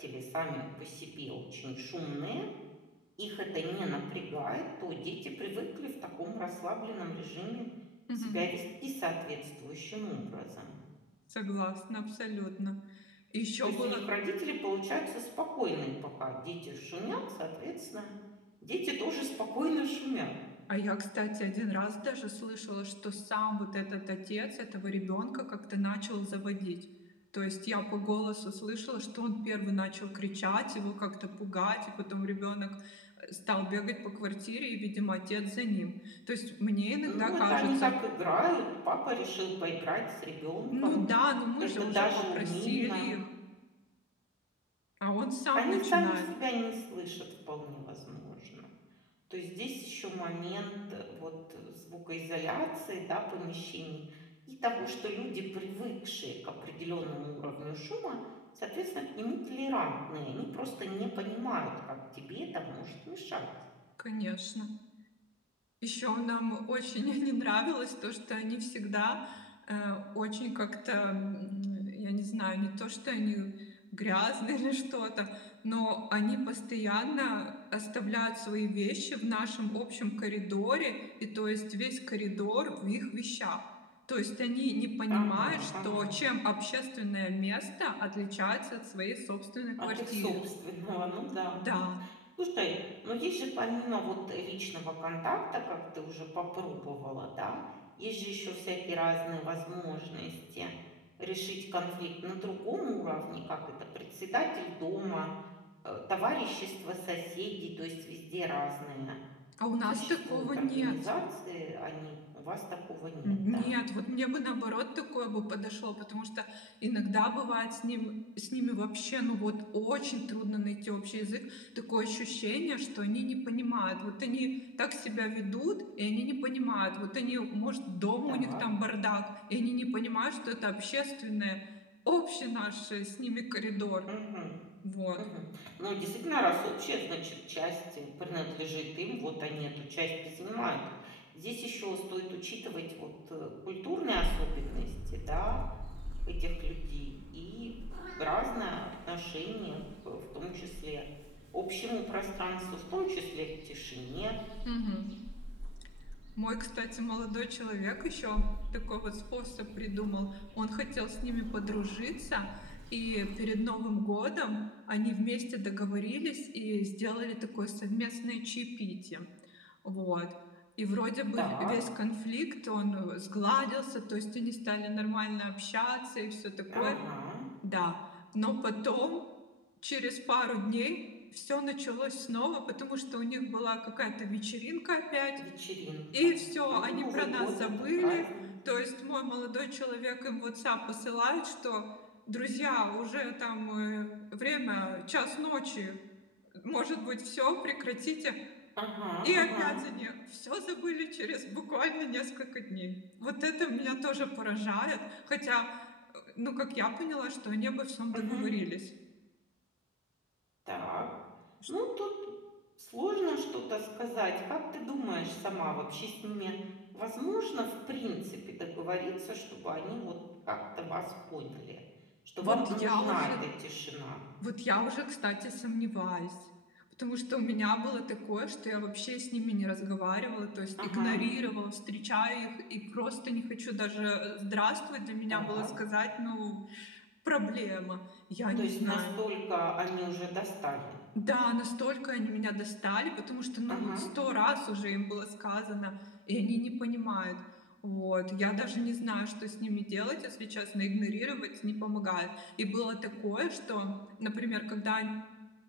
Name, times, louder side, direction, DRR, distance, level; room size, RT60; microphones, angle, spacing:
voice 1, 0.0-2.5 3.2-7.7 8.3-10.8 13.6-18.1 18.6-20.3 37.1-41.0 41.6-43.1 45.5-47.2 47.5-48.5 49.3-54.2 54.6-58.2 58.6-63.5 85.1-86.2 89.8-91.7 92.0-92.1 92.4-92.8 93.0-97.6 98.0-100.7 101.2-103.6 103.9-105.3 105.8-109.2 109.9-113.8 128.3-128.6 134.1-134.6 135.1-145.6 146.3-147.8 148.1-151.0 151.5-154.4 171.4-171.8 176.7-177.5 185.6-186.3 186.7-187.5 188.0-188.8 198.8-199.8 208.1-208.5 210.7-211.1 211.7-212.1 212.8-216.5 216.9-220.2 220.5-221.8 222.4-224.2 230.8-231.2 235.3-235.7 238.6-241.0 243.7-244.1, right 1 dB, 20° right, -4 dB, 4.0 m, -37 dB
voice 2, 8.1-8.4 11.3-12.7 13.3-14.0 20.7-26.8 27.3-31.8 32.1-37.9 40.7-43.2 45.0-46.2 64.0-64.7 65.8-73.5 73.9-80.9 81.2-83.6 84.1-90.3 91.5-92.0 109.6-110.9 113.2-124.5 124.8-129.2 129.5-131.6 132.1-134.1 134.8-135.2 154.6-155.2 156.4-158.4 158.7-160.3 160.5-164.6 164.9-169.3 169.6-170.3 170.8-177.0 177.6-177.9 178.3-179.2 179.8-181.0 181.3-185.3 186.1-188.2 188.7-191.8 192.3-196.0 196.5-198.3 199.2-202.3 202.5-205.6 206.4-208.8 211.6-211.7 222.4-223.4 224.4-226.3 227.0-238.0 238.3-239.1 241.1-245.9 246.3-247.4 247.8-253.9 254.2-255.1, left 2 dB, 85° left, 7 dB, 1.4 m, -34 dB
Purr / Meow, 144.2-163.7, equal, 65° right, 3.1 m, -41 dB
17.0 x 9.1 x 8.2 m, 1.1 s
head